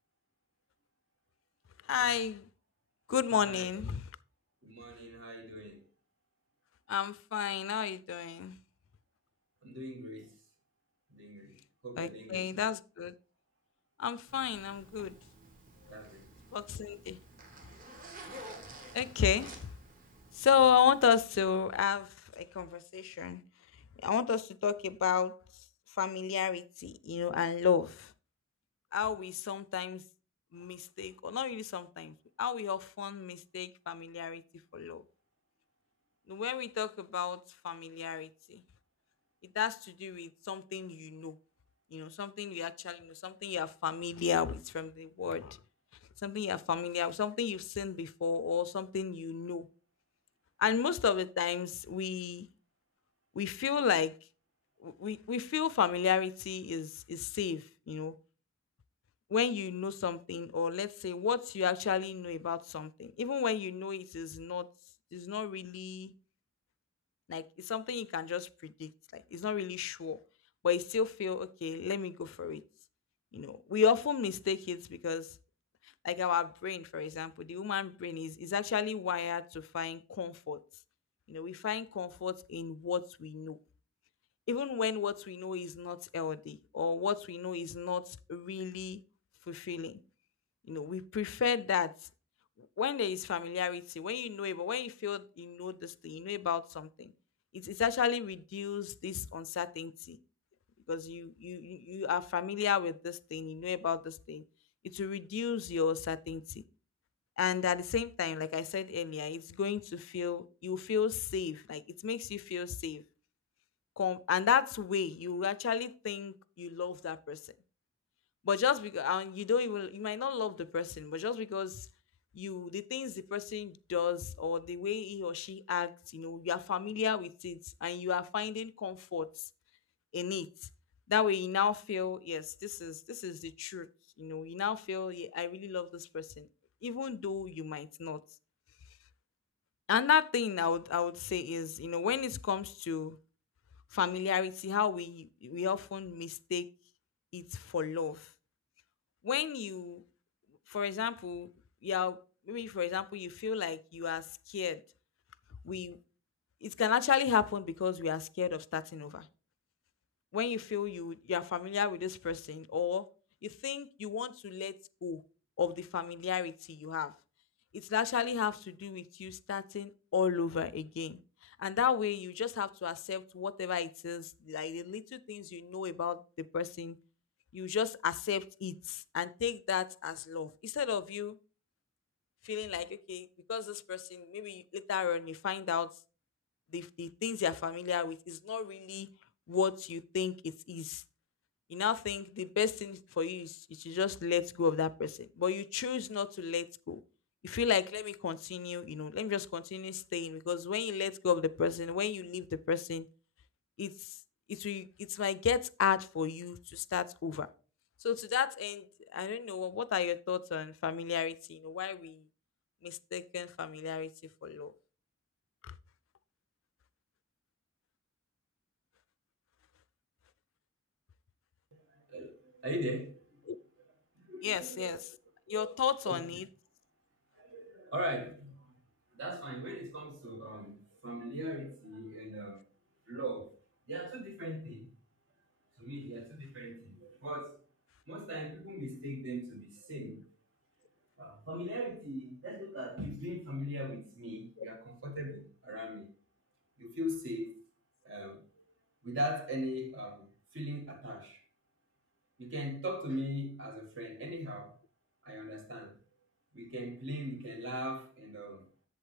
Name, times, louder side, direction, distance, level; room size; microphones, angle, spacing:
voice 1, 1.9-2.5 3.1-4.1 6.9-8.6 12.0-13.1 14.0-15.1 15.9-16.0 16.5-17.2 18.9-19.7 20.4-23.4 24.0-25.4 26.0-28.1 28.9-30.0 30.5-34.4 34.7-35.0 36.3-38.6 39.4-41.4 41.9-45.6 46.2-49.7 50.6-52.5 53.4-54.2 54.8-58.1 59.3-64.7 65.1-66.1 67.3-70.2 70.6-72.6 73.3-75.3 76.0-80.6 81.3-83.6 84.5-89.0 89.5-90.0 90.7-91.9 92.8-97.1 97.5-100.2 100.9-104.4 104.9-106.6 107.4-113.0 114.0-117.4 118.4-121.9 122.3-129.3 130.1-130.5 131.1-133.9 134.2-136.5 136.8-138.2 139.9-143.2 143.9-146.7 147.3-148.3 149.2-150.0 150.7-151.5 151.8-152.2 152.5-154.8 155.6-156.0 156.6-159.3 160.3-163.1 163.4-165.2 165.6-167.1 167.7-171.2 171.6-177.0 177.5-181.4 182.4-185.9 186.7-189.1 189.5-191.0 191.7-197.0 197.4-203.1 203.8-203.9 204.5-207.5 208.0-208.9 209.1-212.2 212.8-214.1 214.4-214.7 215.6-215.7 223.5-223.6 224.4-225.0 225.5-226.5 244.6-244.7, left 7 dB, 75° left, 0.3 m, -33 dB
voice 2, 3.3-3.7 4.6-5.8 9.6-10.3 11.1-11.6 11.8-12.6 15.9-16.3 221.7-221.8 222.1-223.4 224.2-225.0 225.6-225.7 226.0-226.2 227.4-228.7 229.1-232.6 233.1-233.5 233.9-234.9 235.8-237.6 238.1-240.2 241.2-246.1 246.8-247.6 248.0-248.4 249.0-251.4 252.4-254.8 255.2-256.0 256.5-258.7, equal, 70° right, 1.6 m, -40 dB
Zipper (clothing), 14.3-21.1, right 1 dB, 40° right, 1.3 m, -51 dB
7.9 x 7.0 x 3.3 m
head